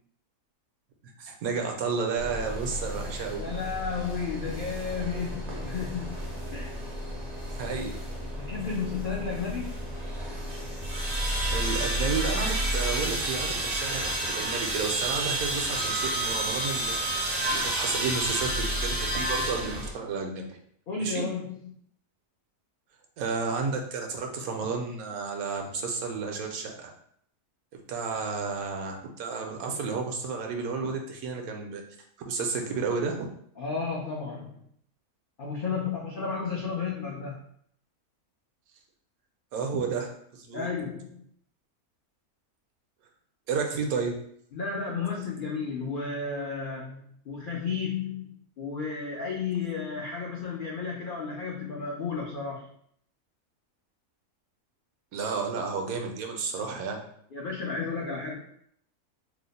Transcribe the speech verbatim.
ناجي عطا الله ده بص انا يا بعشقه. لهوي ده جامد. ايوه. بتحب المسلسلات الأجنبي؟ الاجنبي انا عارف بقول لك في عارف بس انا في الاجنبي كده، بس انا قاعد احكي بس عشان صوت رمضان اللي اللي حصل ايه المسلسلات اللي بتتكلم فيه برضه قبل ما نتفرج على الاجنبي. قول لي يا ماشي. ريس. آه عندك انا اتفرجت في رمضان آه، على مسلسل اشغال شقه بتاع بتاع عارف اللي هو مصطفى غريب اللي هو الواد التخين اللي كان ب- المسلسل الكبير قوي ده. اه طبعا. ابو شنب ابو شنب عامل زي شنب هتلر ده. اه هو ده مظبوط. ايوه. ايه رايك فيه طيب؟ لا لا ممثل جميل و... وخفيف، واي حاجه مثلا بيعملها كده ولا حاجه بتبقى مقبوله بصراحه. لا لا هو جامد جامد الصراحه يعني. يا باشا انا عايز اقول لك على حاجه.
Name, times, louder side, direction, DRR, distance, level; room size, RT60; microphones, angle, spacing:
voice 1, 1.2-3.4 7.6-8.0 11.5-20.5 21.0-21.3 23.2-26.9 27.9-31.8 32.3-33.2 39.5-40.7 43.5-44.1 55.1-57.0, right 5 dB, 75° right, 2 dB, 1.0 m, -32 dB
sound 1, 2.2-19.9, right 1 dB, 45° right, 0.5 m, -31 dB
voice 2, 3.4-6.2 6.5-6.7 8.4-9.7 20.9-21.7 33.6-34.6 35.4-37.4 40.5-41.2 44.5-52.7 57.3-58.4, left 5 dB, 75° left, -4 dB, 0.4 m, -33 dB
2.9 x 2.1 x 3.9 m, 0.66 s
omnidirectional pair, 1.6 m